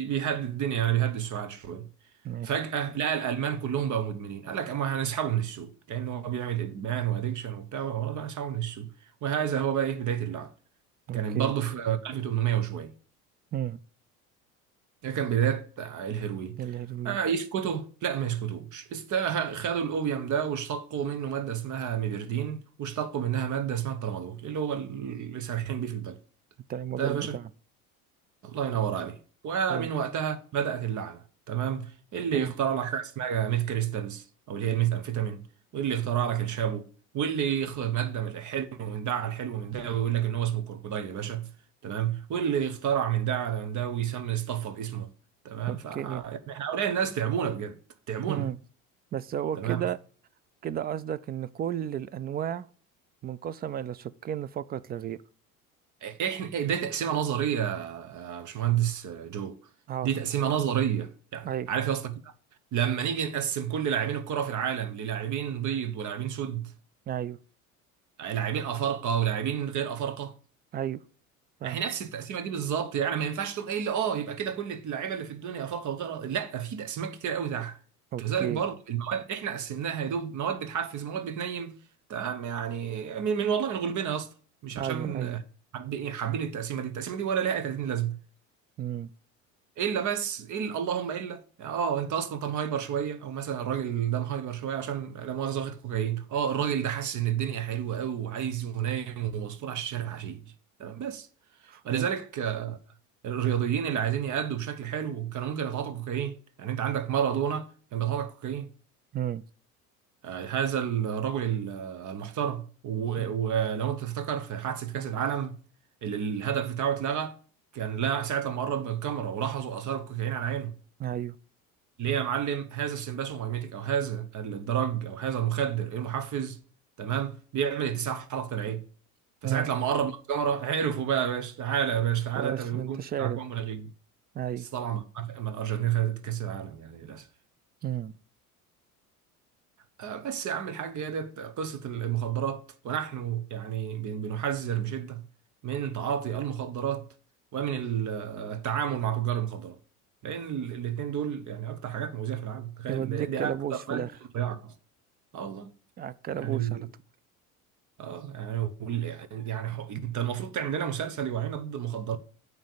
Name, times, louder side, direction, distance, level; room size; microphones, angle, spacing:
voice 1, 0.0-1.9 2.4-8.9 9.2-10.5 11.1-12.9 15.0-16.6 17.0-26.2 27.0-27.4 28.4-29.2 29.4-35.5 35.7-36.9 37.1-41.5 41.8-45.1 45.4-47.8 48.1-48.5 49.5-49.8 56.0-59.6 60.0-62.3 62.7-66.7 68.2-70.3 71.6-77.8 78.2-81.8 82.1-84.3 84.6-85.4 85.7-88.2 89.8-100.4 100.8-101.3 101.6-102.8 103.2-108.7 110.2-115.6 116.0-117.4 117.7-120.8 122.0-126.6 127.0-128.9 129.4-133.9 134.7-137.3 140.0-145.2 145.6-147.1 147.5-149.8 150.2-154.0 154.3-154.7 155.3-155.7 156.4-156.9 158.0-162.2, right 9 dB, 40° right, 1.1 m, -30 dB
voice 2, 11.1-11.5 13.5-13.8 16.6-17.2 26.7-27.5 29.7-29.9 32.3-32.5 45.7-46.2 48.3-48.6 49.1-50.0 50.6-52.7 53.2-55.2 59.9-60.1 61.4-61.7 67.1-67.4 70.7-71.0 71.6-71.8 78.1-78.6 84.7-85.4 88.8-89.1 101.7-102.1 109.1-109.4 113.2-113.3 121.0-121.4 129.4-129.7 132.4-133.4 134.3-134.7 137.8-138.1 152.9-154.1 156.0-156.9, right 10 dB, 25° right, 0.3 m, -33 dB
8.8 x 3.2 x 6.6 m
hypercardioid pair, 75°, 44 cm